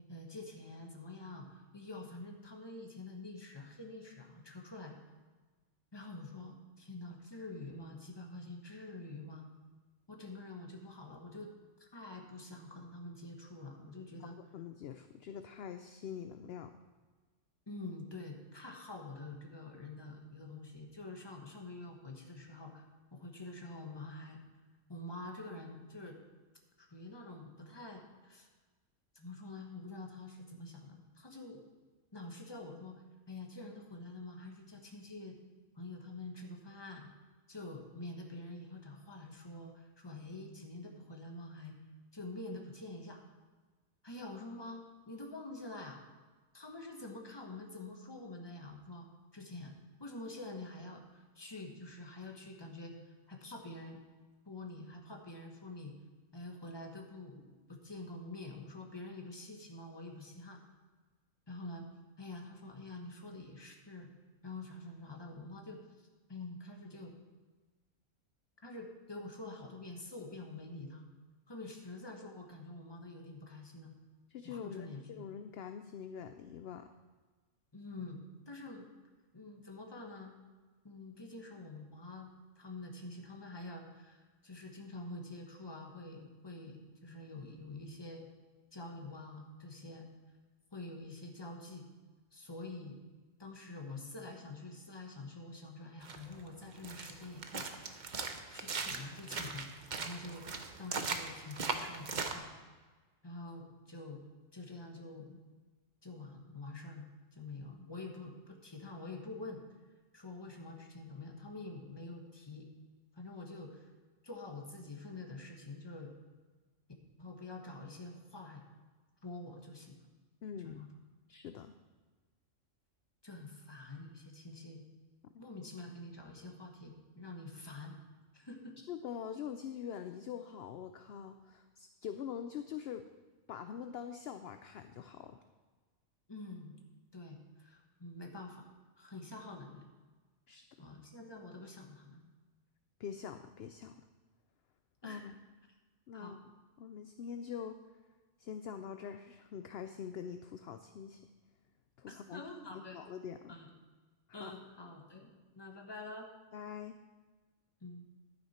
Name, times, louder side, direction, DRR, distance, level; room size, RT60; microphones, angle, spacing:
voice 1, 0.1-4.9 5.9-9.5 10.1-11.5 11.8-14.4 17.7-22.9 23.1-24.4 24.9-26.2 26.8-28.5 29.1-31.6 32.1-35.4 35.7-37.1 37.5-41.8 42.1-43.2 44.0-46.0 46.5-49.1 49.3-49.7 50.0-54.0 54.4-56.0 56.3-60.6 61.5-61.9 62.2-64.1 64.4-65.9 66.3-67.2 68.6-71.1 71.5-73.9 74.4-75.3 77.7-78.2 78.5-78.9 79.3-80.3 80.8-82.3 82.6-88.3 88.7-90.1 90.7-91.9 92.3-93.0 93.4-97.8 98.5-99.7 100.0-102.5 103.2-104.2 104.5-105.4 106.0-109.6 110.1-112.7 113.1-113.9 114.2-116.1 117.2-118.6 119.2-119.9 120.6-120.9 123.2-124.8 125.4-128.0 128.3-128.8 136.3-136.7 137.1-138.7 139.0-139.9 140.8-142.2 145.0-145.2 146.1-146.4 152.1-153.0 153.5-153.7 154.3-156.3 157.8-158.0, left 2 dB, 20° left, 1 dB, 1.3 m, -47 dB
voice 2, 14.5-16.8 74.3-76.9 120.4-120.8 121.3-121.7 128.9-133.0 133.5-135.4 140.5-140.6 143.0-144.0 145.0-145.4 146.1-146.4 146.8-147.8 148.4-151.3 152.0-152.4 152.7-153.5 154.3-154.5 156.5-156.9, left 8 dB, 65° left, 8 dB, 0.7 m, -44 dB
sound 1, 96.0-102.4, right 4 dB, 45° right, 0.8 m, -39 dB
11.0 x 9.6 x 4.3 m, 1.3 s
omnidirectional pair, 1.3 m